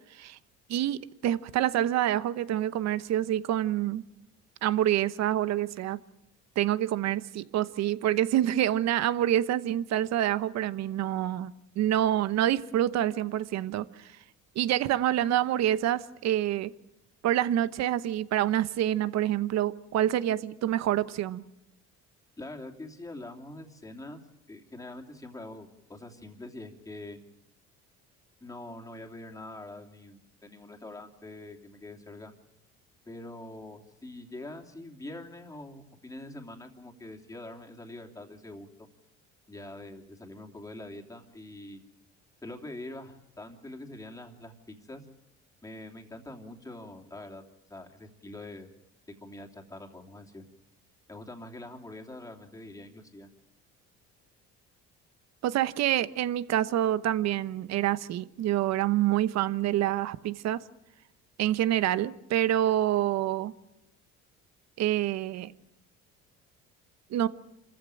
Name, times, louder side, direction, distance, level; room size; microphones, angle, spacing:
voice 1, 0.7-4.0 4.6-6.0 6.6-13.9 14.5-16.7 17.2-21.4 55.4-60.6 61.4-63.5 64.8-65.5 67.1-67.3, right 12 dB, 60° right, 1.1 m, -27 dB
voice 2, 22.4-24.2 24.5-27.2 28.4-32.3 33.1-38.7 39.5-41.8 42.4-45.0 45.6-47.4 47.7-48.7 49.2-50.4 51.1-53.3, left 1 dB, 10° left, 3.0 m, -44 dB
27.0 x 15.0 x 9.0 m
cardioid pair, 115°, 30 cm